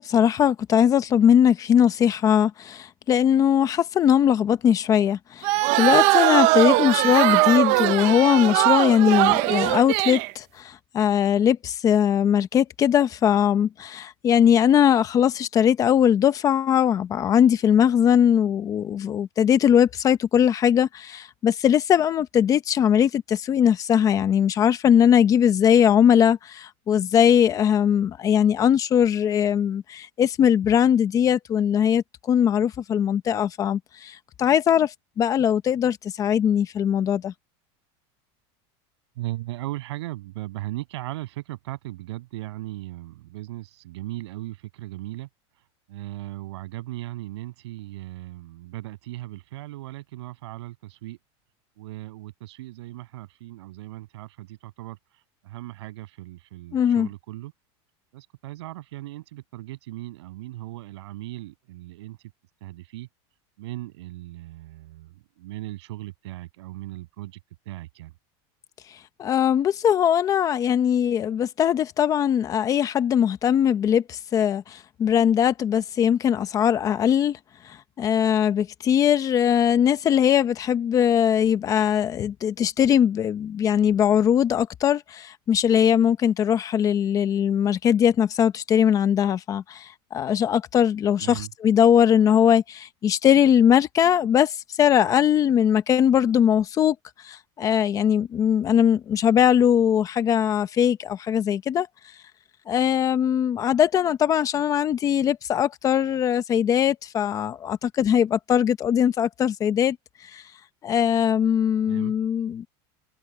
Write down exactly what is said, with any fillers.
بصراحة كنت عايزة أطلب منك فيه نصيحة لأنه حاسة إن هو ملخبطني شوية. دلوقتي أنا ابتديت مشروع جديد وهو مشروع يعني اوتلت لبس آه، ماركات كده ف يعني أنا خلاص اشتريت أول دفعة وبقى عندي في المخزن و- وابتديت الويب سايت وكل حاجة، بس لسه بقى ما ابتديتش عملية التسويق نفسها، يعني مش عارفة إن أنا أجيب إزاي عُملا، وإزاي آمم يعني أنشر آمم اسم الbrand ديّة وإن هي تكون معروفة في المنطقة، فكنت عايزة أعرف بقى لو تقدر تساعدني في الموضوع ده. آآ، أول حاجة ب باهنّيكِ على الفكرة بتاعتِك بجد يعني business جميل أوي وفكرة جميلة، آآ، وعجبني يعني إن أنتِ آمم، بدأتيها بالفعل ولكن واقفة على التسويق، و والتسويق زي ما إحنا عارفين أو زي ما أنتِ عارفة دي تعتبر أهم حاجة في ال في اهم. الشغل كلّه. بس كنت عايز أعرف يعني أنتِ بتتارجتي مين أو مين هو العميل اللي أنتِ بتستهدفيه من ال من الشغل بتاعِك أو من الproject بتاعِك يعني؟ آآ بُص، هو أنا يعني باستهدف طبعًا أي حد مهتم بلبس آه، براندات بس يمكن أسعار أقل آآ بكتير، آه، الناس اللي هي بتحب آه، يبقى ت تشتري ب ب يعني بعروض أكتر، مش اللي هي ممكن تروح لل للماركات ديّة نفسها وتشتري من عندها، ف آآ ش أكتر لو شخص إمم. بيدوّر إن هو يشتري الماركة بس بسعر أقل من مكان برضه موثوق، آآ يعني م أنا م مش هابيع له حاجة fake أو حاجة زي كده. آمم، عادةً أنا طبعًا عشان أنا عندي لبس أكتر سيدات، فأعتقد هيبقى الtarget audience أكتر سيدات. تمام. آمم،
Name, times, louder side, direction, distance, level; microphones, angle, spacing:
voice 1, 0.0-37.3 56.7-57.1 69.2-77.4 78.0-89.8 90.1-94.5 94.8-96.9 97.3-101.9 102.7-110.0 110.3-110.4 110.8-112.7, left 9 dB, 25° left, 0.9 m, -20 dB
sound 1, 5.4-10.3, right 21 dB, 50° right, 0.7 m, -20 dB
voice 2, 39.1-45.3 45.9-51.2 51.8-55.0 55.4-57.5 58.1-62.2 62.6-63.1 63.6-67.4 67.6-68.1 91.2-91.5 111.8-112.2, right 17 dB, 85° right, 6.8 m, -37 dB
supercardioid pair, 160°, 14 cm